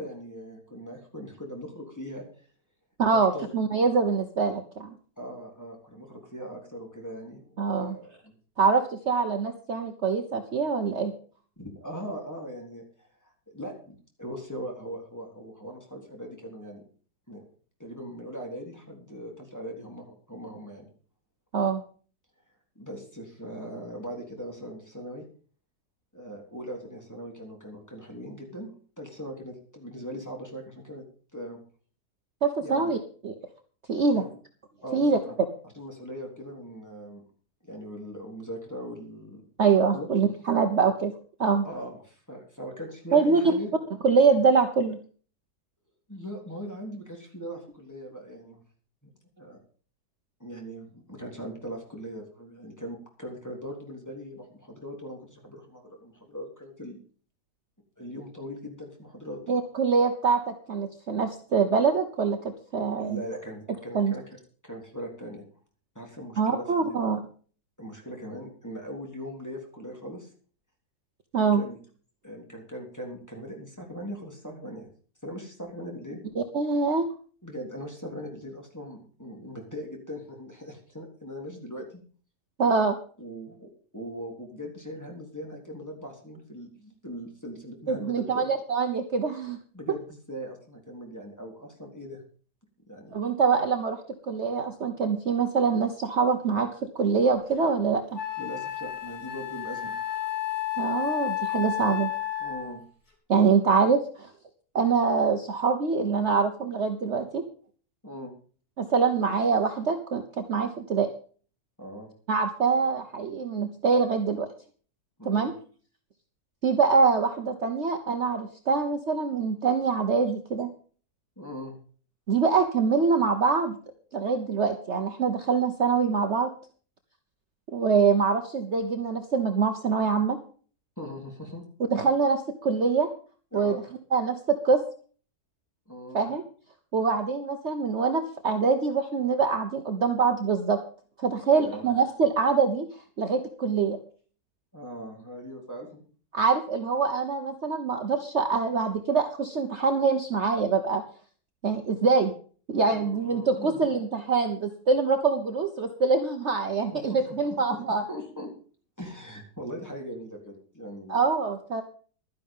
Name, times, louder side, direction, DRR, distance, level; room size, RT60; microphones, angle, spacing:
voice 1, 0.0-2.2 3.1-3.5 5.2-8.3 11.6-16.8 17.3-17.4 17.8-20.9 22.8-25.3 26.1-28.7 29.0-31.0 31.3-31.6 32.6-32.9 34.1-34.3 34.8-35.4 35.8-37.2 37.6-39.4 39.9-40.1 41.6-43.7 46.1-48.6 49.0-49.6 50.4-57.0 58.0-59.4 63.0-64.2 64.6-65.4 66.0-66.9 67.8-70.3 71.5-71.8 72.2-74.9 75.2-76.2 77.4-82.0 83.2-88.5 89.7-92.2 92.9-93.2 98.4-99.9 102.4-102.8 108.0-108.3 111.8-112.1 115.2-115.5 121.4-121.8 131.0-131.6 133.5-133.8 135.9-136.3 141.4-141.9 144.7-146.0 152.9-153.9 156.9-157.2 157.7-158.5 159.0-161.2, equal, 10° left, 1 dB, 3.6 m, -40 dB
voice 2, 3.0-4.9 7.6-8.0 8.6-11.1 21.5-21.8 32.4-33.0 33.2-33.3 33.9-34.2 34.9-35.2 39.6-41.1 41.4-41.6 43.1-43.5 44.0-45.0 59.5-62.4 62.7-63.2 63.9-64.1 66.4-67.2 71.3-71.6 76.4-77.1 82.6-83.0 87.9-89.6 93.1-96.7 96.9-98.2 100.8-102.1 103.3-104.3 104.7-107.4 108.8-111.1 112.3-114.5 115.2-115.5 116.6-120.7 122.3-123.8 124.1-126.5 127.7-130.4 131.9-133.1 133.5-133.7 134.1-134.8 136.1-136.4 136.9-140.8 141.2-142.9 143.2-144.0 146.3-151.0 151.6-152.3 152.7-158.0 161.1-161.8, right 5 dB, 50° right, 6 dB, 1.3 m, -24 dB
Wind instrument woodwind instrument, 97.5-97.6 98.1-102.8, left 13 dB, 70° left, 4.2 m, -31 dB
12.0 x 10.5 x 5.5 m, 0.42 s
omnidirectional pair, 1.7 m